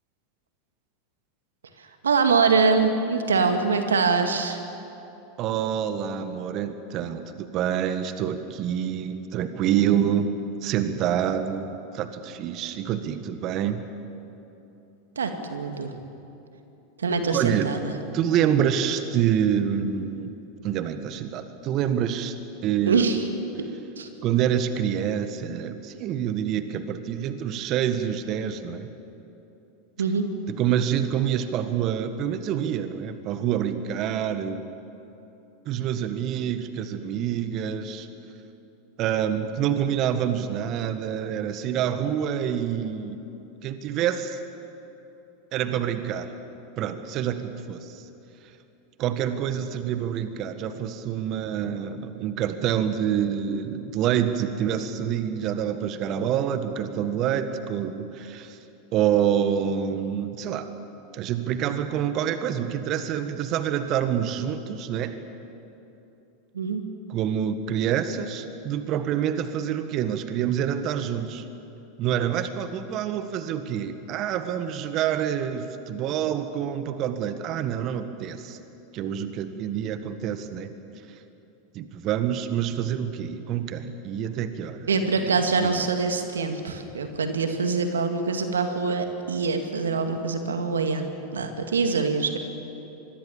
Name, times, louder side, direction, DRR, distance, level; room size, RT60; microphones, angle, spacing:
voice 1, 2.0-4.6 15.2-15.9 17.0-17.9 22.9-23.2 24.0-24.1 30.0-30.3 66.5-66.8 84.9-92.4, right 4 dB, 85° right, 6 dB, 2.2 m, -24 dB
voice 2, 5.4-10.3 10.6-11.7 11.9-13.9 17.3-17.7 18.1-20.3 20.6-22.3 22.6-23.0 24.2-28.9 30.5-34.7 35.6-38.1 39.0-43.2 43.6-44.4 45.5-46.3 46.8-48.0 49.0-58.6 58.9-60.7 61.1-65.2 67.1-71.4 72.0-78.6 78.9-80.7 81.7-84.9 85.2-85.3 85.6-85.9, right 9 dB, 45° right, 10 dB, 1.6 m, -27 dB
25.5 x 21.5 x 7.3 m, 3.0 s
hypercardioid pair, 90°, 0 cm